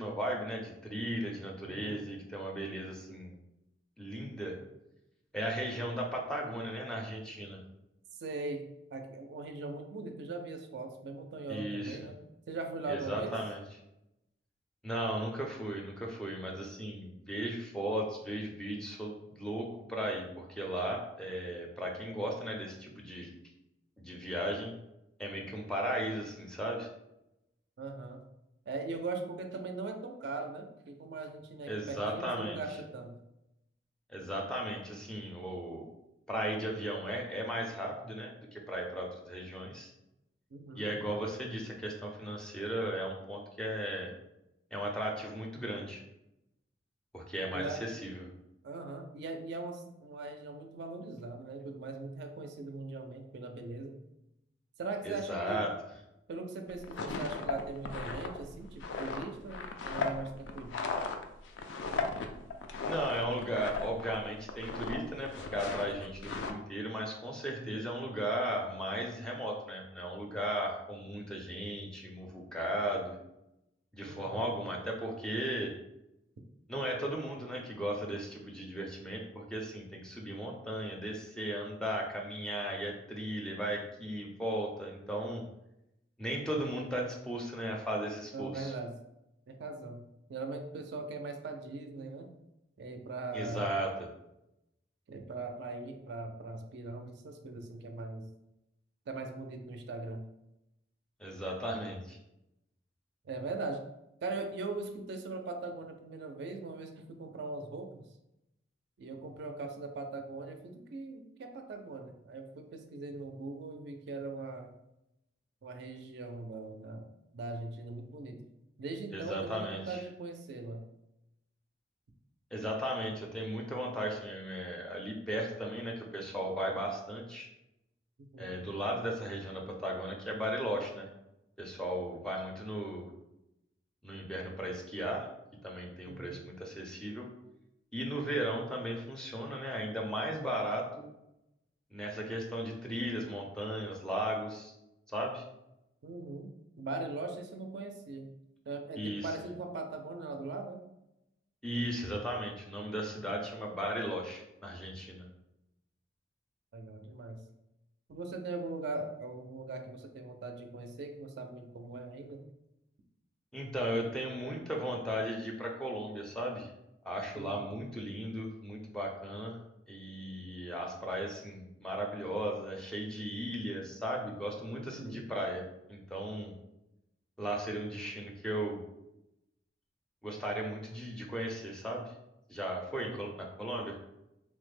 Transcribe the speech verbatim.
uma vibe, né, de trilha, de natureza e que tem uma beleza assim linda, é a região da Patagônia, né, na Argentina. Sei. Aqui é uma região muito bonita. Eu já vi as fotos, bem montanhosa também, Isso, né? Você já foi lá alguma vez? exatamente. Não, nunca fui, nunca fui, mas assim, vejo fotos, vejo vídeos, sou louco pra ir, porque lá, é, para quem gosta, né, desse tipo de, de viagem, é meio que um paraíso, assim, sabe? Aham. É, e eu gosto porque também não é tão caro, né? Porque como a Argentina é aqui pertinho, você não gasta Exatamente, tanto. exatamente, assim, o para ir de avião é, é mais rápido, né, do que para ir para outras regiões. E é Uhum. igual você disse, a questão financeira é um ponto que é, é um atrativo muito grande, porque é E mais é, acessível. aham. E é, e é uma, uma região muito valorizada, né? E tudo mais, muito reconhecida mundialmente pela beleza. Será que você acha que, Exato. pelo que você pesquisou, você acha que lá tem muita gente, assim, tipo turista, ou é mais tranquilo? Não, é um lugar, obviamente tem turista, né, porque atrai gente do mundo inteiro, mas com certeza é um lugar mais remoto, né? Não é um lugar com muita gente, muvucado, de forma Uhum. alguma, até porque não é todo mundo, né, que gosta desse tipo de divertimento, porque assim, tem que subir montanha, descer, andar, caminhar, e é trilha, vai aqui, volta, então nem todo mundo está disposto, né, a fazer esse Não, esforço. verdade. Tem razão. Geralmente o pessoal quer ir mais pra Disney, né? Quer ir pra, Exato, quer ir pra, pra, ir pra, pra as pirâmides, essas coisas assim, que é mais, é mais bonito no Instagram. exatamente. É verdade. Cara, eu, eu escutei sobre a Patagônia a primeira vez, uma vez que eu fui comprar umas roupas, e eu comprei uma calça da Patagônia, e fiz o que, o que é Patagônia? Aí eu fui pesquisei no Google e vi que era uma, uma região da, da, da Argentina muito bonita. Desde então eu tenho muita vontade de Exatamente. conhecê-la. Exatamente, eu tenho muita vontade também. É, ali perto também, né, que o pessoal vai bastante, Uhum. é, do lado dessa região da Patagônia, que é Bariloche, né? O pessoal vai muito no, no inverno para esquiar, que também tem um preço Uhum. muito acessível. E no verão também funciona, né? Ainda mais barato nessa questão de trilhas, montanhas, lagos, sabe? Uhum. Bariloche, esse eu não conhecia. É, é tipo Isso, parecido com a Patagônia lá do lado, né? isso, exatamente. O nome da cidade chama Bariloche, na Argentina. Legal demais. E você tem algum lugar, algum lugar que você tem vontade de conhecer, que não sabe muito como é ainda? Então, eu tenho muita vontade de ir para Colômbia, sabe? Acho lá Uhum. muito lindo, muito bacana e as praias assim maravilhosas, é cheio de ilhas, sabe? Gosto muito assim de Uhum. praia. Então, lá seria um destino que eu gostaria muito de, de conhecer, sabe? Já foi em Col- na Colômbia?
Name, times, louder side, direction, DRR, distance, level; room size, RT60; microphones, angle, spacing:
voice 1, 0.0-3.3 4.0-4.6 5.3-7.6 11.5-12.0 12.9-13.6 14.8-23.3 24.0-24.7 25.2-26.9 31.7-32.6 34.1-35.9 36.3-39.9 40.8-44.1 44.7-46.0 47.1-48.2 55.0-55.7 62.9-73.2 73.9-75.7 76.7-85.4 86.2-88.7 93.3-94.1 101.2-102.2 119.1-120.0 122.5-127.5 128.4-131.1 131.6-133.1 134.0-135.3 135.6-137.3 137.9-141.1 141.9-144.7 145.1-145.4 149.0-149.3 151.6-155.2 163.5-166.7 167.0-169.6 169.9-176.5 177.4-178.8 180.2-182.1 182.5-184.0, right 1 dB, 5° left, -1 dB, 0.4 m, -36 dB
voice 2, 1.6-2.0 8.2-8.6 8.9-12.2 12.5-13.4 27.8-28.2 28.7-33.2 40.5-40.9 47.5-47.8 48.6-54.0 54.8-55.6 56.3-60.8 67.6-67.7 74.0-74.5 88.3-88.9 89.5-92.3 92.8-93.6 95.1-98.3 99.1-100.3 103.2-103.8 104.2-108.0 109.0-114.7 115.6-117.1 117.3-118.4 118.8-120.8 128.2-128.6 136.1-136.4 146.0-146.5 146.8-148.3 148.7-150.8 156.7-157.4 158.1-162.4 167.3-167.8 174.7-175.3 182.9-183.2, right 3 dB, 65° right, 5 dB, 0.4 m, -40 dB
sound 1, 56.7-64.2 64.4-65.0 65.3-66.5, left 4 dB, 75° left, 0.3 m, -36 dB
3.2 x 2.0 x 3.2 m, 0.87 s
head